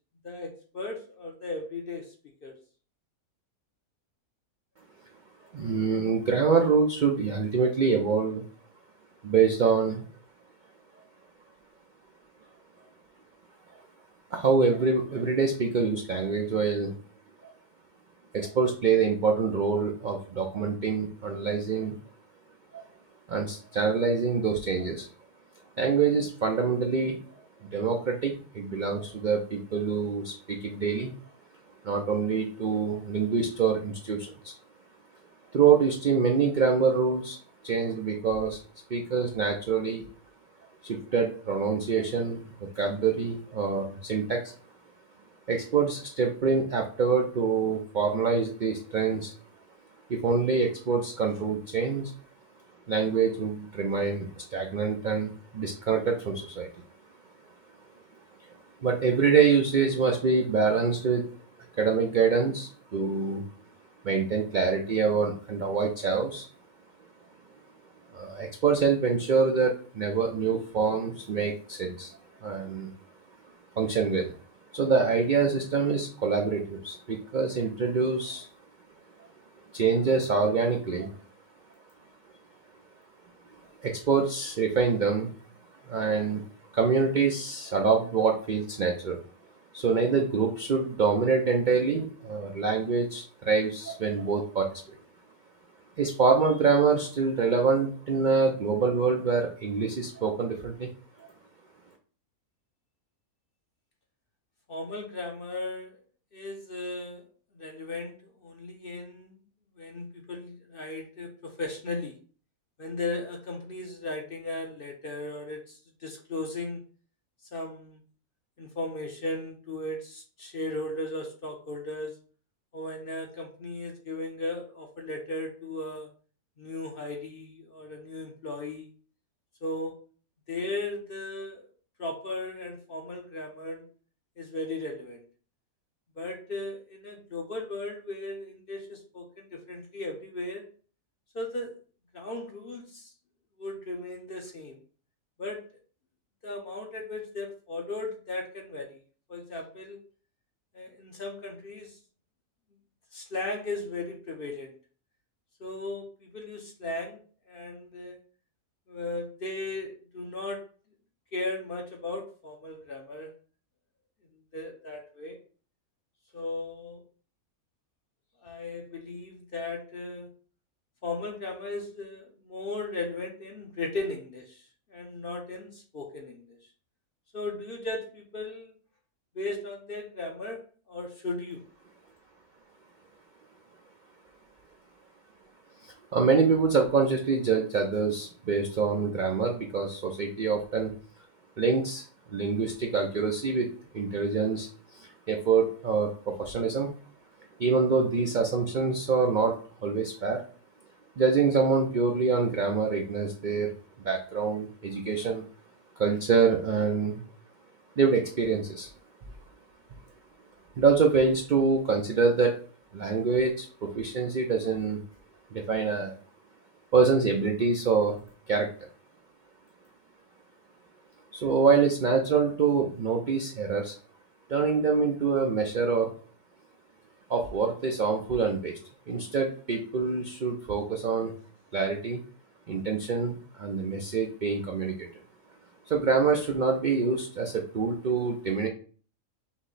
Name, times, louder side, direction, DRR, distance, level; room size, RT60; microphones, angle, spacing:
voice 1, 0.2-2.6 104.7-106.0 106.3-107.2 107.5-109.3 109.8-112.2 112.8-116.8 117.5-118.0 118.6-122.2 122.7-126.1 126.6-128.9 129.6-130.0 130.5-131.7 132.0-133.9 134.4-135.2 136.2-140.6 141.3-141.8 142.1-143.1 143.6-144.8 145.4-145.6 146.4-149.0 149.3-150.0 150.7-152.0 153.1-154.7 155.6-157.2 157.5-158.2 158.9-160.6 161.3-163.3 164.5-165.4 166.3-167.0 168.4-170.3 171.0-176.6 177.3-178.7 179.3-181.6, left 2 dB, 50° left, 2 dB, 0.7 m, -36 dB
voice 2, 5.5-8.4 9.2-10.1 14.3-16.9 17.4-17.5 18.3-22.0 22.7-22.8 23.3-25.1 25.8-27.2 27.7-31.1 31.8-34.5 35.5-37.4 37.6-38.6 38.9-40.1 40.8-44.5 45.5-49.3 50.1-52.1 52.9-56.8 58.5-61.3 61.7-63.4 64.0-66.5 68.1-72.1 72.4-72.9 73.7-74.3 74.7-78.5 79.7-81.1 83.8-85.3 85.9-86.5 86.7-89.2 89.7-95.0 96.0-100.9 101.2-101.3 185.8-190.9 191.6-193.7 193.9-196.9 197.6-200.4 201.2-203.7 204.0-205.5 206.0-207.2 208.0-208.9 210.8-212.6 212.9-215.0 215.5-216.1 216.9-218.7 221.3-223.9 224.5-226.1 227.3-228.8 229.1-231.3 231.7-232.2 232.7-235.1 235.9-238.7, right 5 dB, 70° right, 2 dB, 0.4 m, -25 dB
6.1 x 2.1 x 3.8 m, 0.41 s
omnidirectional pair, 1.6 m